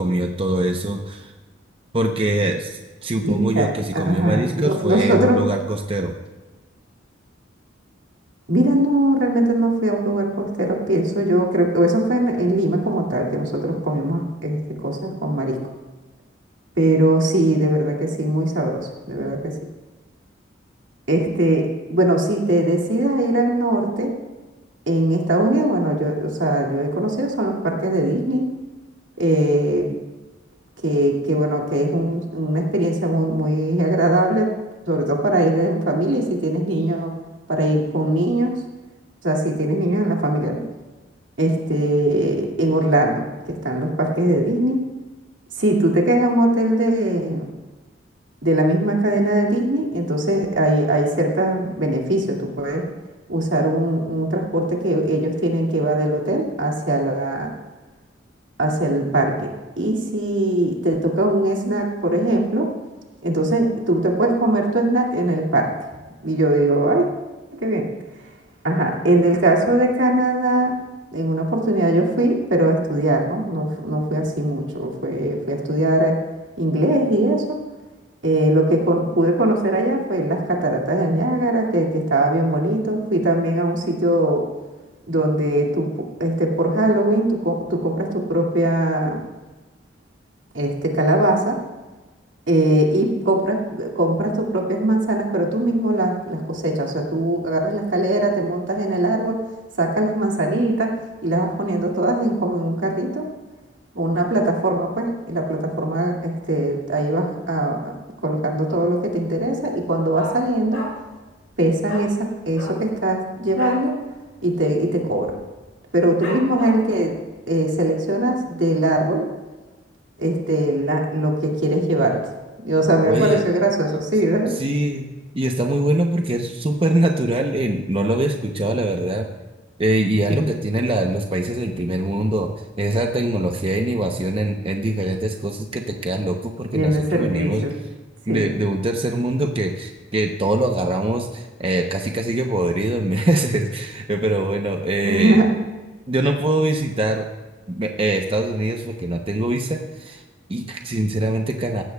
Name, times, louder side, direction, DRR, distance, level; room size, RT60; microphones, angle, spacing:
voice 1, 0.0-1.3 1.9-6.1 123.0-123.4 124.6-125.0 125.3-129.3 129.8-132.5 132.8-137.7 138.3-145.4 146.1-147.3 147.7-150.2 150.5-151.8, right 1 dB, 30° right, 3 dB, 0.7 m, -23 dB
voice 2, 3.2-5.5 8.5-15.6 16.8-19.5 21.1-24.1 24.9-28.5 29.2-29.9 30.8-34.5 34.9-37.1 37.5-38.6 39.2-40.6 41.4-44.8 45.6-47.5 48.4-52.8 53.3-57.5 58.6-59.5 59.8-62.7 63.2-65.7 66.2-67.1 67.5-67.8 68.6-70.8 71.1-76.2 76.6-77.6 78.2-84.4 85.1-85.9 86.2-89.2 90.5-91.6 92.5-99.4 99.8-100.9 101.2-103.3 103.9-107.9 108.2-110.8 111.6-113.9 114.4-115.3 115.9-117.1 117.5-119.3 120.2-122.2 122.6-124.5 130.3-130.5 136.7-137.7 138.3-138.6 145.0-145.5, right 1 dB, 85° right, -1 dB, 2.4 m, -20 dB
Dog, 108.7-109.1 109.4-109.5 109.7-111.2 111.4-111.6 111.8-112.1 112.5-113.9 114.2-114.4 114.7-115.1 115.5-115.6 116.2-117.0 117.5-117.6, equal, 90° left, 4.7 m, -32 dB
18.0 x 15.0 x 2.3 m, 1.2 s
head